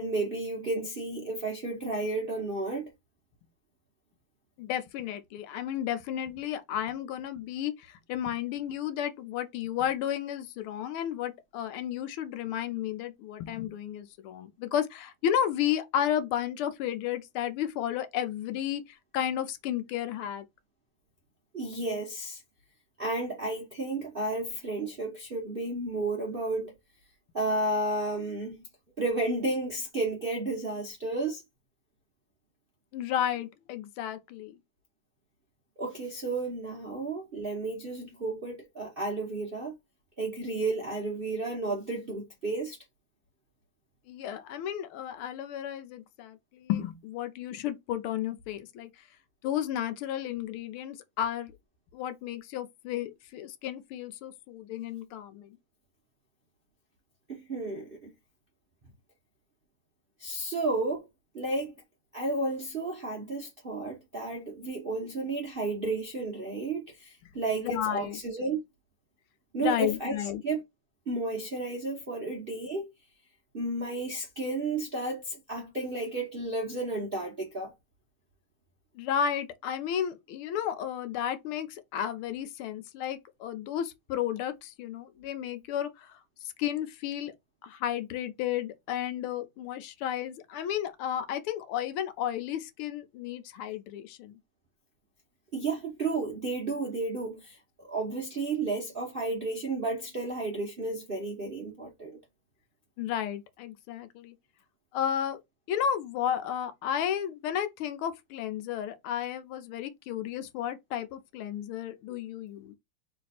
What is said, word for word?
Maybe you can see if I should try it or not. Definitely. I mean, definitely, I am gonna be reminding you that what you are doing is wrong, and what uh, and you should remind me that what I'm doing is wrong. Because you know, we are a bunch of idiots that we follow every kind of skincare hack. Yes. And I think our friendship should be more about um, preventing skincare disasters. Right, exactly. Okay, so now let me just go put uh, aloe vera, like real aloe vera, not the toothpaste. Yeah, I mean, uh, aloe vera is exactly what you should put on your face. Like, those natural ingredients are what makes your fa- f- skin feel so soothing and calming. Hmm. So, like, I also had this thought that we also need hydration, right? Like, it's Right, oxygen. No, right, if I right. skip moisturizer for a day, my skin starts acting like it lives in Antarctica. Right. I mean, you know, uh, that makes a very sense. Like uh, those products, you know, they make your skin feel hydrated and uh, moisturized. I mean, uh, I think o- even oily skin needs hydration. Yeah, true. They do. They do. Obviously, less of hydration, but still, hydration is very, very important. Right. Exactly. Uh, you know what? Uh, I when I think of cleanser, I was very curious. What type of cleanser do you use?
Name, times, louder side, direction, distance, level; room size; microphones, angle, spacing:
voice 1, 0.0-2.9 21.5-22.4 23.0-26.7 27.3-28.6 29.0-31.4 35.8-39.7 40.2-42.8 57.3-58.1 60.2-61.1 61.3-61.8 62.1-68.6 69.5-70.6 71.1-72.8 73.5-77.7 95.5-102.2, right 2 dB, 50° right, 0.6 m, -32 dB
voice 2, 4.6-20.4 32.9-34.6 44.1-48.9 49.4-51.5 51.9-55.6 67.2-67.3 67.6-68.2 69.6-70.4 79.0-87.3 87.6-94.3 103.0-104.3 104.9-105.4 105.7-112.7, left 10 dB, 85° left, 1.5 m, -33 dB
3.3 x 3.1 x 4.0 m
omnidirectional pair, 2.4 m